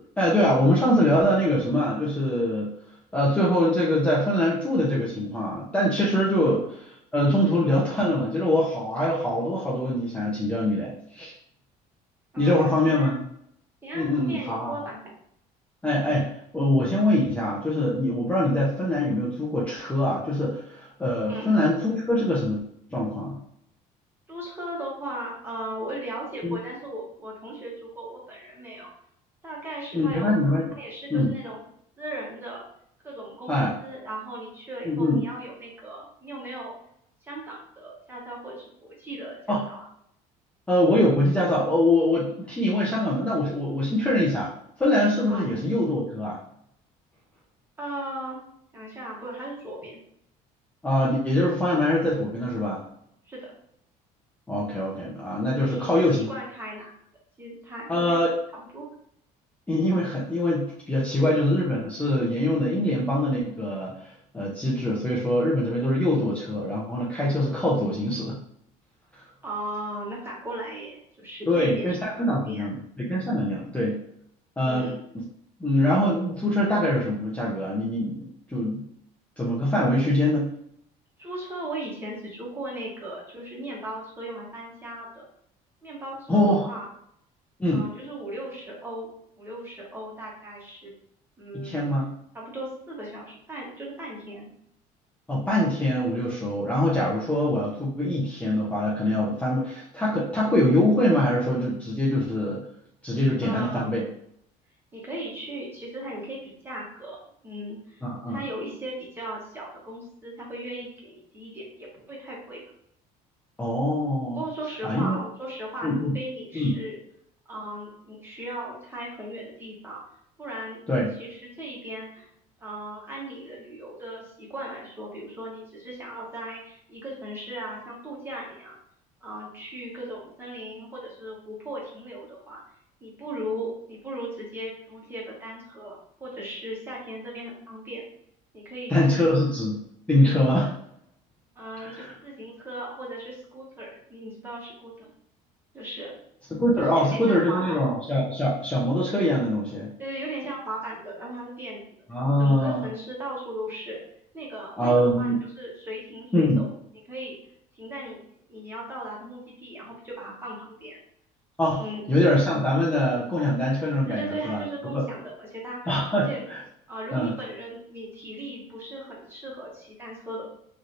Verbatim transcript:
哎，对啊，我们上次聊的那个什么啊，就是呃，最后这个在芬兰住的这个情况啊，但其实就呃中途聊断了嘛。其实我好还有好多好多问题想要请教你嘞，你这会儿方便吗？你要方嗯嗯，便你说好好。吧。哎哎，我我先问一下啊，就是你，我不知道你在芬兰有没有租过车啊？就是呃，芬嗯，兰租车是个什么状况啊？租车的话，呃，我了解过，但是我我同学租过，我本人没有。大概是嗯，它有，跟他你们，它也是就是那嗯，种私人的各种公哎，司，然后你去了以后，你要嗯嗯，有那个，你有没有香港的驾照或者是国际的驾照哦，啊？呃，我有国际驾照，我我我替你问香港的，那我我我先确认一下，芬兰是不是也好，是右舵车啊？呃，想一下，不是，它是左边。啊，也就是方向盘是在左边的是吧是的。？OK OK 啊，那就是你你习靠右行。惯开哪个？其实它应该呃，差不多。因因为很因为比较奇怪，就是日本是沿用的英联邦的那个呃机制，所以说日本这边都是右舵车，然后呢开车是靠左行驶。哦，那反过来就是有一对，跟点香港是一样的，不一样。对，跟香港一样，对，呃，嗯。嗯，然后租车大概是什么价格啊？你你就怎么个范围区间呢？租车我以前只租过那个就是面包车用来搬家的。面包车的哦，话，嗯，嗯，就是五六十欧，五六十欧大概是一天嗯吗？差不多四个小时半，就是半天。哦，半天五六十欧，然后假如说我要租个一天的话，可能要翻倍，它可它会有优惠吗？还是说就直接就是直接就简单的翻倍？嗯，你可以去，其实它你可以比价格。嗯，它嗯嗯，有一些比较小的公司，它会愿意给你低一点，也不会太贵的。不过哦，说实啊，因为话哦，说实话，除嗯嗯非你嗯，是，嗯，你需要开很远的地方，不然对，其实这一边，嗯，按你的旅游的习惯来说，比如说你只是想要在一个城市啊，像度假一样，嗯，去各种森林或者是湖泊停留的话，你不如你不如直接租借个单车，或者是夏天这边很方便，你可以单车去，是指自行车吗？嗯，就是自行车或者是 scooter，你你知道 scooter 吗？就是就 scooter 哦是有点像，scooter 就是那滑板，种小小小摩托车一样的东西。对，有点像滑板的，但是它是电子的，整个啊，城市到处都是。那个那个的话，你嗯就是随停随走，嗯，你可以停在你你要到达的目的地，然后就把它放旁边。哦，嗯，有点像咱们的共享单车那种对对对，感觉是吧？它就是不过，共享的，而且它，而且，呃，如果你嗯，本人你体力不是很适合骑单车的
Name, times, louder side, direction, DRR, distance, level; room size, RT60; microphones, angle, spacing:
voice 1, 0.2-2.7 3.1-6.6 7.1-11.3 12.4-13.2 13.9-14.7 15.8-22.6 22.9-23.4 26.4-26.6 29.9-30.7 31.1-31.3 33.5-33.7 34.8-35.2 39.5-39.6 40.7-44.5 44.8-46.4 50.8-52.8 54.5-56.3 57.9-58.3 59.7-68.4 71.5-74.0 74.6-74.9 75.1-75.2 75.6-78.9 79.4-80.5 86.3-86.7 87.6-87.8 91.5-92.1 95.3-102.6 103.0-104.0 108.0-108.4 113.6-114.4 114.8-115.2 115.8-116.2 116.5-116.7 120.9-121.1 138.9-139.7 140.1-140.7 141.8-142.1 146.5-149.9 152.1-152.8 154.8-155.4 156.3-156.6 161.6-164.6 164.9-165.0 165.9-166.6 167.1-167.3, left 1 dB, 10° left, -6 dB, 0.6 m, -24 dB
voice 2, 12.3-13.1 13.8-15.0 21.3-21.6 24.3-28.9 29.4-30.3 30.7-31.6 32.0-32.7 33.0-36.7 37.2-39.8 45.3-45.5 47.8-48.4 48.7-50.0 53.2-53.5 55.7-56.9 57.4-58.2 58.5-58.8 61.1-61.3 69.4-72.0 72.2-72.7 74.6-75.0 81.2-85.2 85.8-86.9 87.7-89.1 89.4-90.9 91.4-91.8 92.3-94.5 103.4-103.9 104.9-107.2 107.4-112.6 114.3-117.0 117.5-120.0 120.4-120.8 121.1-122.3 122.6-128.8 129.2-132.6 133.0-138.0 138.5-139.4 141.6-145.1 145.7-146.1 146.8-147.8 150.0-151.8 152.4-154.0 154.3-156.7 157.1-157.3 157.7-158.2 158.5-161.0 161.8-162.0 164.1-166.4 166.9-170.4, right 1 dB, 15° right, -4 dB, 1.1 m, -37 dB
3.1 x 2.7 x 2.6 m, 0.70 s
cardioid pair, 140°, 15 cm